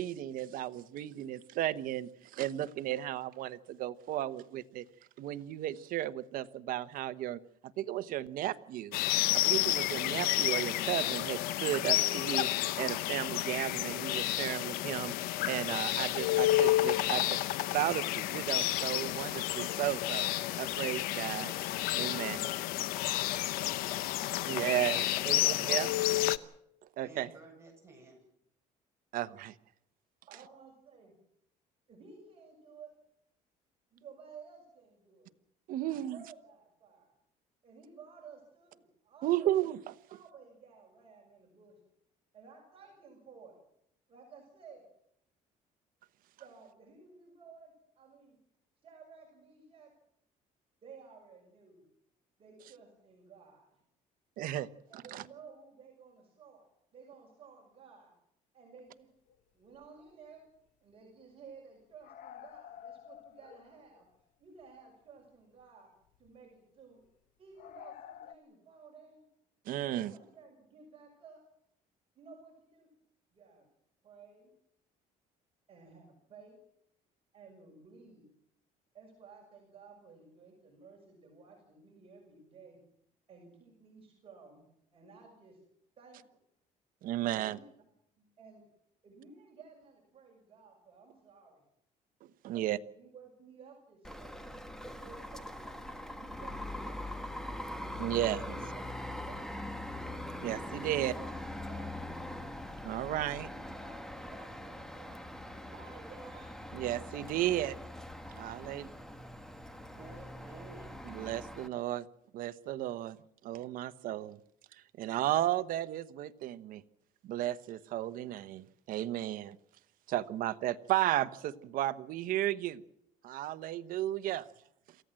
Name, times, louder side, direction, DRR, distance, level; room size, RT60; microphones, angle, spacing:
voice 1, 0.0-4.8 5.2-9.0 9.3-12.5 12.8-15.1 15.5-17.4 17.7-20.3 20.6-21.5 21.9-22.5 24.5-25.9 27.0-27.3 29.1-29.5 35.7-36.2 39.2-39.8 54.4-54.7 54.9-55.2 69.7-70.1 87.0-87.6 92.4-92.8 98.0-98.5 100.4-101.1 102.8-103.5 106.7-107.8 108.4-108.9 111.0-112.1 112.3-113.2 113.4-114.4 115.0-116.8 117.2-119.6 120.1-122.8 123.2-124.4, right 13 dB, 70° right, 13 dB, 1.1 m, -34 dB
sound 1, 8.9-26.4, left 15 dB, 90° left, 0.9 m, -31 dB
voice 2, 25.1-26.2 27.0-28.2 109.9-111.0, right 3 dB, 20° right, 0 dB, 7.9 m, -52 dB
voice 3, 30.3-31.1 31.9-32.9 33.9-35.3 35.8-37.2 37.6-39.6 40.1-41.8 42.3-43.6 44.1-44.8 46.4-48.4 48.8-49.9 50.8-51.9 52.4-53.8 54.9-56.7 56.9-58.1 58.5-59.1 59.5-60.4 60.8-64.1 64.4-65.9 66.2-67.0 67.4-69.3 69.9-71.4 72.2-72.9 73.3-73.7 74.0-74.5 75.7-76.6 77.3-78.3 78.9-82.8 83.3-84.7 84.9-85.6 86.0-86.2 87.3-87.7 88.2-88.6 89.0-91.6 92.5-92.7 93.0-94.5 95.0-97.7 98.5-100.4 100.9-102.8 103.5-105.3 105.6-106.5, right 5 dB, 40° right, 0 dB, 6.8 m, -55 dB
sound 2, 59.3-59.4 59.8-59.9 60.1-60.2 62.0-64.0 64.6-64.7 66.1-66.3 67.6-68.3, left 10 dB, 65° left, 1.3 m, -50 dB
sound 3, 94.0-111.7, left 1 dB, 5° left, 1.6 m, -42 dB
27.5 x 15.5 x 7.6 m, 0.76 s
cardioid pair, 130°, 15 cm